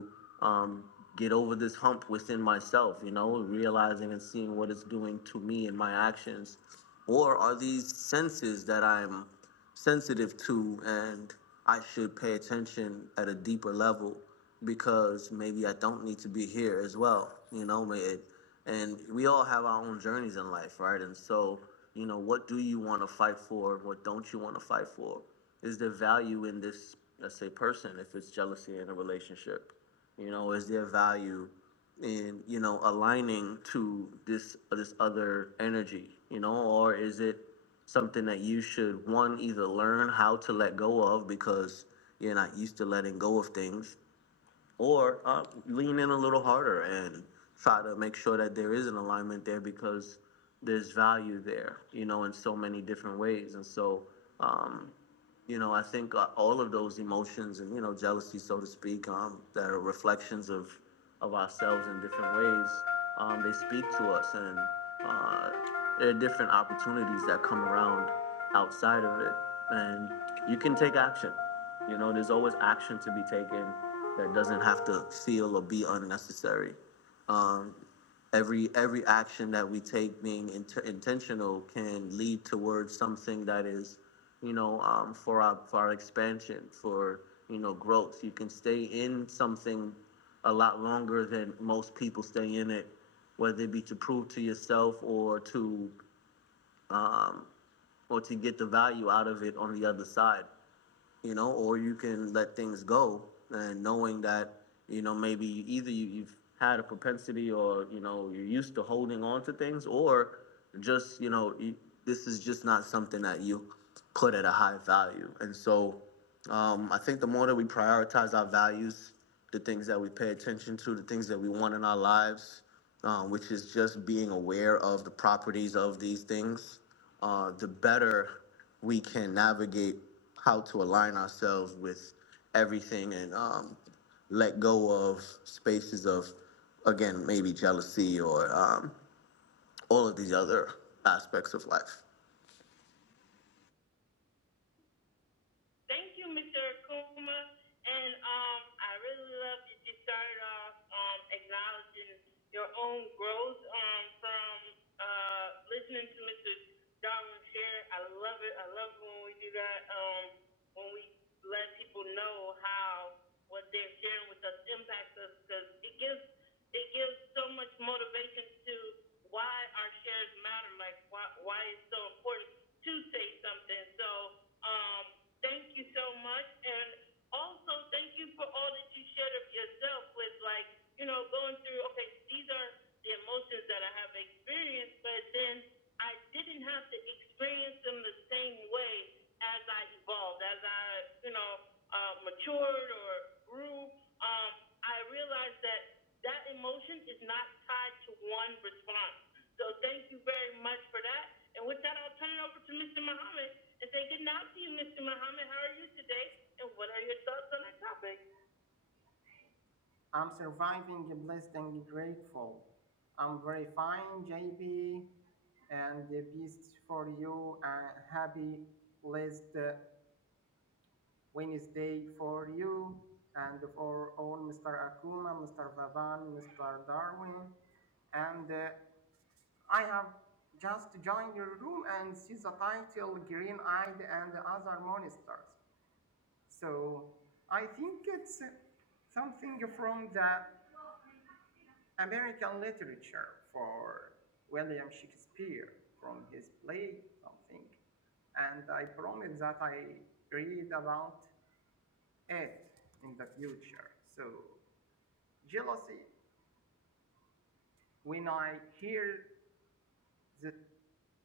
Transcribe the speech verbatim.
um, get over this hump within myself, you know, realizing and seeing what it's doing to me and my actions? Or are these senses that I'm sensitive to and I should pay attention at a deeper level because maybe I don't need to be here as well, you know? It, and we all have our own journeys in life, right? And so, you know, what do you want to fight for? What don't you want to fight for? Is there value in this, let's say, person, if it's jealousy in a relationship? You know, is there value in, you know, aligning to this this other energy, you know? Or is it something that you should, one, either learn how to let go of because you're not used to letting go of things, or uh, lean in a little harder and try to make sure that there is an alignment there because there's value there, you know, in so many different ways. And so, um, you know, I think uh, all of those emotions and, you know, jealousy, so to speak, um, that are reflections of, of ourselves in different ways, um, they speak to us. And uh, there are different opportunities that come around outside of it. And you can take action. You know, there's always action to be taken that doesn't have to feel or be unnecessary. Um, every every action that we take being inter- intentional can lead towards something that is, you know, um, for our for our expansion, for, you know, growth. You can stay in something a lot longer than most people stay in it, whether it be to prove to yourself or to um, or to get the value out of it on the other side, you know. Or you can let things go, and knowing that, you know, maybe either you, you've had a propensity, or, you know, you're used to holding on to things, or just, you know, you, this is just not something that you put at a high value. And so um, I think the more that we prioritize our values, the things that we pay attention to, the things that we want in our lives, um, which is just being aware of the properties of these things, uh, the better we can navigate how to align ourselves with everything and um, let go of spaces of, again, maybe jealousy or um, all of these other aspects of life. Thank you, Mister Akuma. And um, I really love that you started off um, acknowledging your own growth um, from uh, listening to Mister Darwin share. I love it. I love when we do that, um, when we let people know how what they're sharing with us impacts us, because it gives it gives so much motivation to why our shares matter, like why why it's so important to say something. So um, thank you so much, and also thank you for all that you shared of yourself with, like, you know, going through, okay, these are the emotions that I have experienced, but then I didn't have to experience them the same way as I evolved, as I, you know, uh, matured or grew. Um, I realized that that emotion is not tied to one response. So thank you very much for that. And with that, I'll turn it over to Mister Muhammad and say good night to you, Mister Muhammad. How are you today? And what are your thoughts on that topic? I'm surviving, blessed and grateful. I'm very fine, J B, and the best for you, and happy, blessed Wednesday for you and for all Mister Akuma, Mister Vavan, Mister Darwin. And uh, I have just joined your room and see the title Green-Eyed and Other Monsters. So I think it's something from the American literature for William Shakespeare, from his play, something. And I promise that I read about it in the future. So jealousy, when I hear the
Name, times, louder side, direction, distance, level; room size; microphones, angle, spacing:
voice 1, 0.0-6.8 7.1-9.3 9.8-11.3 11.7-14.1 14.6-18.2 18.7-21.6 22.0-25.2 25.6-26.9 27.2-29.6 30.2-31.5 32.0-37.4 37.9-41.8 42.2-43.9 44.8-47.3 47.6-50.1 50.6-54.0 54.4-54.9 55.5-60.8 61.2-62.8 63.2-64.7 65.0-65.6 66.0-68.1 68.5-69.4 69.7-70.1 70.4-71.4 71.9-73.8 74.2-76.7 77.3-77.8 78.3-83.9 84.4-87.2 87.5-89.9 90.4-92.9 93.4-95.9 96.9-97.4 98.1-100.5 101.2-103.2 103.5-104.5 104.9-106.3 106.6-110.3 110.7-111.8 112.1-113.6 114.1-115.9 116.4-119.1 119.5-122.6 123.0-126.8 127.2-128.4 128.8-129.9 130.4-132.1 132.5-133.8 134.3-136.3 136.8-138.9 139.9-140.8 141.0-142.0, left 7 dB, 55° left, 0.3 m, -31 dB
sound 1, 61.6-75.4, left 6 dB, 75° left, 0.8 m, -35 dB
voice 2, 145.9-147.4 147.8-152.2 152.5-154.7 155.0-156.6 157.0-160.3 160.8-161.1 161.4-163.1 163.5-166.2 166.7-168.9 169.3-172.4 172.8-174.3 174.6-175.1 175.4-177.0 177.3-180.6 181.0-182.7 183.0-185.6 186.0-189.0 189.4-191.6 191.9-193.9 194.2-194.6 194.8-195.8 196.2-201.3 201.5-203.5 203.9-206.3 206.6-208.2, left 3 dB, 20° left, 0.7 m, -40 dB
voice 3, 210.1-212.6 213.2-215.0 215.7-216.5 216.9-218.6 219.0-219.8 221.3-223.0 223.3-227.5 228.1-228.8 229.7-230.1 230.6-235.4 236.6-237.1 237.5-238.5 239.1-244.1 244.5-245.1 245.3-245.7 246.0-247.7 248.3-250.0 250.3-251.1 252.3-252.5 253.0-253.9 254.2-254.5 255.4-256.1 258.0-259.2 260.4-260.5, right 4 dB, 85° right, 0.8 m, -39 dB
16.5 x 7.8 x 2.3 m
head